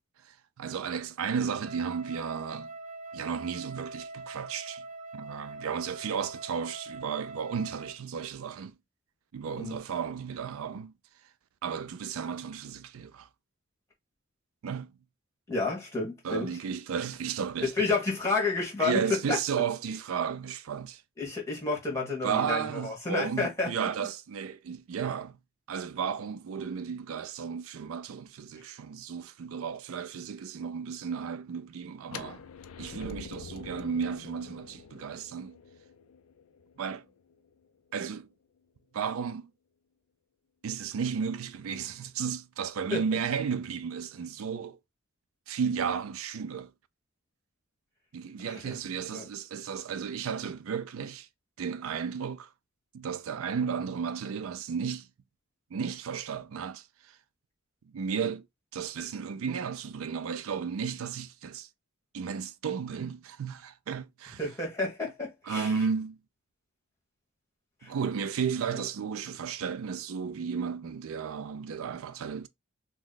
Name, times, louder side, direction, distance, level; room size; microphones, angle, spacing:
voice 1, 0.2-2.7 3.1-4.8 5.1-8.7 9.3-10.9 11.6-13.3 14.6-14.9 16.2-17.9 18.8-21.0 22.0-25.4 25.7-32.4 32.8-35.6 36.8-37.1 37.9-38.3 38.9-39.5 40.6-44.8 45.5-46.7 48.1-51.3 51.6-52.5 52.9-55.1 55.7-57.2 57.8-58.5 58.7-61.7 62.1-64.4 65.5-66.2 67.8-72.5, right 6 dB, 70° right, 0.4 m, -34 dB
Wind instrument woodwind instrument, 1.6-8.0, right 2 dB, 40° right, 0.7 m, -43 dB
voice 2, 15.5-16.5 17.8-19.0 19.3-19.4 21.2-23.7 42.9-43.0 48.4-48.7 49.1-49.2 64.4-65.7 67.8-67.9, left 3 dB, 15° left, 1.5 m, -30 dB
sound 1, 32.1-37.9, left 6 dB, 75° left, 0.4 m, -46 dB
3.0 x 2.1 x 3.9 m
head